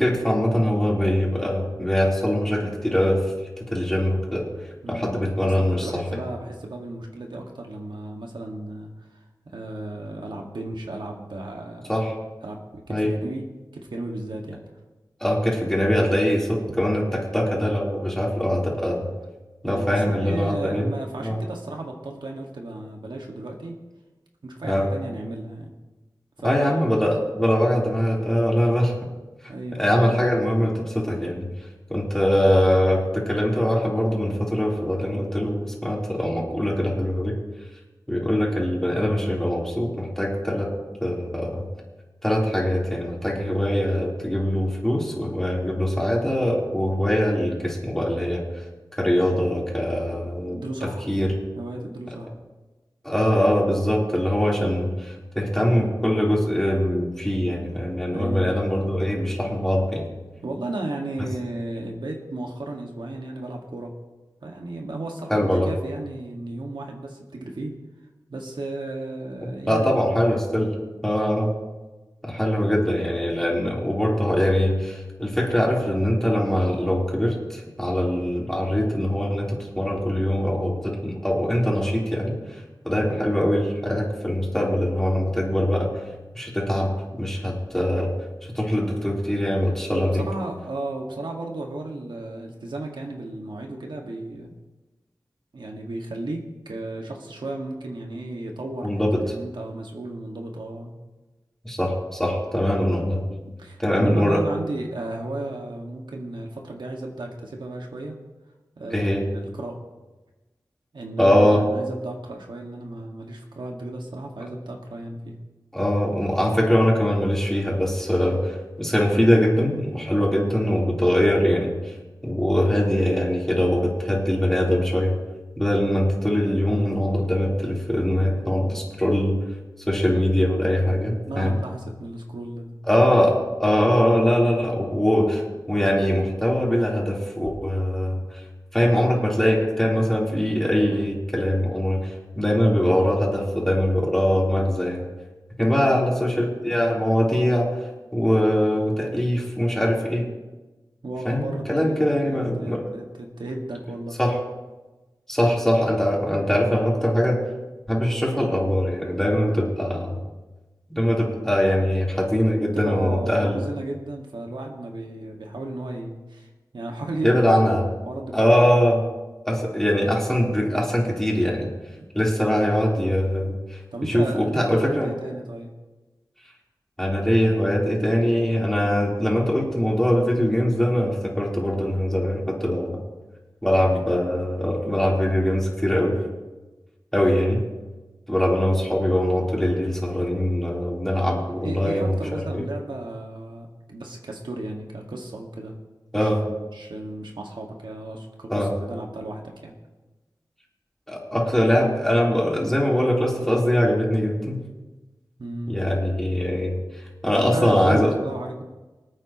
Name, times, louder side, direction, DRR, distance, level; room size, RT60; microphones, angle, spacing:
voice 1, 0.0-3.2 3.7-4.4 4.9-5.9 11.9-12.1 12.9-13.1 15.2-19.1 19.6-20.9 21.2-21.4 24.6-24.9 26.4-28.9 29.8-31.5 31.9-37.3 38.1-40.7 41.0-41.6 42.2-48.4 49.0-50.6 51.1-51.3 53.0-60.1 65.3-65.7 69.7-70.7 71.0-71.5 72.2-82.4 82.8-85.9 86.3-88.1 88.5-90.2 98.8-99.2 101.6-103.2 103.8-104.4 108.9-109.3 111.2-111.6 115.7-121.9 122.2-125.2 125.6-129.4 129.9-131.6 132.9-135.4 135.7-138.2 138.7-145.0 145.6-147.7 148.1-150.2 151.2-152.8 154.2-154.4 155.3-157.4 157.9-160.2 160.9-163.6 167.2-167.8 168.3-169.0 169.5-171.7 172.1-175.1 177.0-183.0 183.6-186.2 187.1-187.6 188.3-192.6 196.1-196.4 198.5-198.7 201.1-204.6 205.7-208.1, equal, 5° left, -4 dB, 3.8 m, -22 dB
voice 2, 5.4-9.2 9.5-11.9 12.4-14.6 16.7-16.8 19.6-23.7 24.4-25.7 26.4-27.2 29.5-29.9 50.5-51.1 51.6-52.3 58.1-58.6 60.4-63.9 64.4-67.8 68.3-69.9 89.9-94.5 95.5-101.0 103.3-108.2 108.8-109.8 110.9-115.4 131.1-132.8 145.6-146.1 151.0-154.2 162.7-168.6 173.9-175.7 191.6-195.8 196.1-199.7 205.4-205.8 207.3-208.6, right 2 dB, 85° right, 1 dB, 1.9 m, -34 dB
25.0 x 9.0 x 3.1 m, 1.1 s
wide cardioid pair, 65°, 8 cm